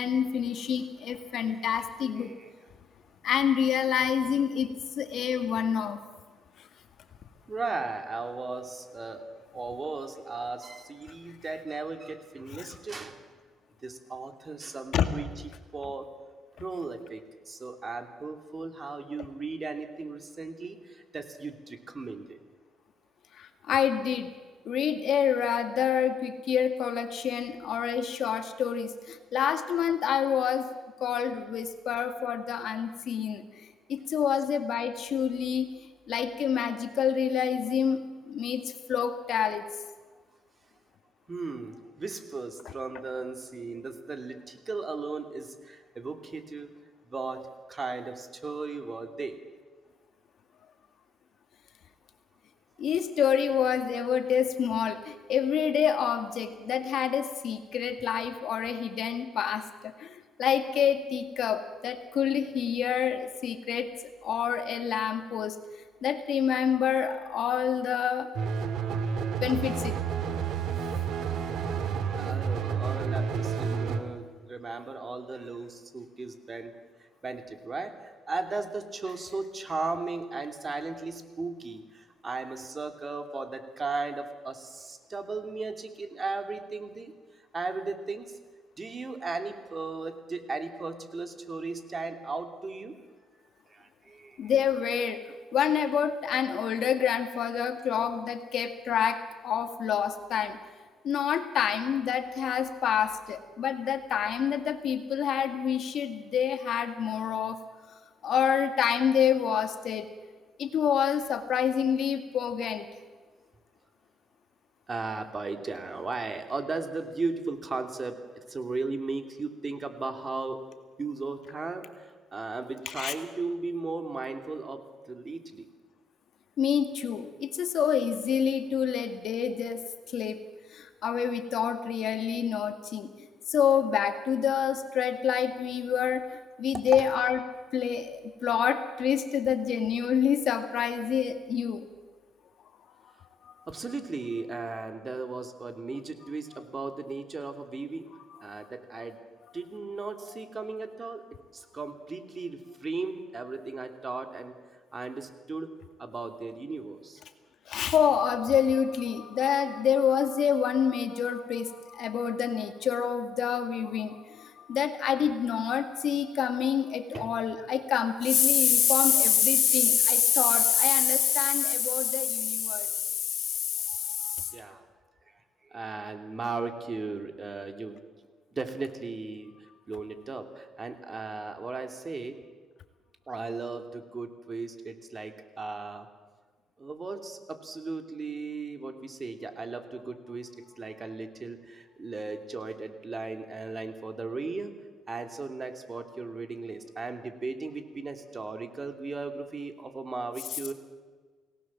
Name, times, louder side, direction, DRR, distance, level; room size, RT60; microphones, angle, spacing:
voice 1, 0.0-2.3 3.2-6.0 12.5-12.7 14.9-15.1 23.4-24.3 24.7-30.7 31.0-33.4 33.9-35.7 36.1-38.0 38.3-39.6 52.8-63.9 64.2-65.5 66.0-68.3 69.4-70.0 94.4-95.2 95.5-100.6 101.0-107.6 108.2-110.1 110.6-112.9 122.9-123.1 126.6-129.8 130.1-130.4 130.7-133.1 133.5-136.2 136.6-137.4 137.7-141.8 143.4-143.5 150.3-150.4 157.7-174.5, left 8 dB, 70° left, 8 dB, 2.0 m, -27 dB
voice 2, 1.8-2.5 7.5-13.2 13.8-15.3 15.7-16.1 16.6-22.4 41.3-46.7 47.1-49.4 72.2-76.7 77.0-87.1 87.5-88.4 88.8-93.0 93.7-94.5 114.9-120.6 121.0-125.7 136.9-137.0 143.7-148.0 148.4-149.2 149.5-151.2 151.5-154.5 154.9-155.7 156.0-157.2 167.1-167.3 174.5-174.8 175.7-178.0 178.5-179.5 179.9-182.4 183.3-186.1 186.8-190.5 190.8-194.7 195.1-200.7, right 3 dB, 35° right, 6 dB, 3.0 m, -36 dB
sound 1, 68.3-74.0, right 6 dB, 75° right, 2.1 m, -30 dB
29.0 x 18.5 x 7.5 m, 1.4 s
cardioid pair, 90°, 0 cm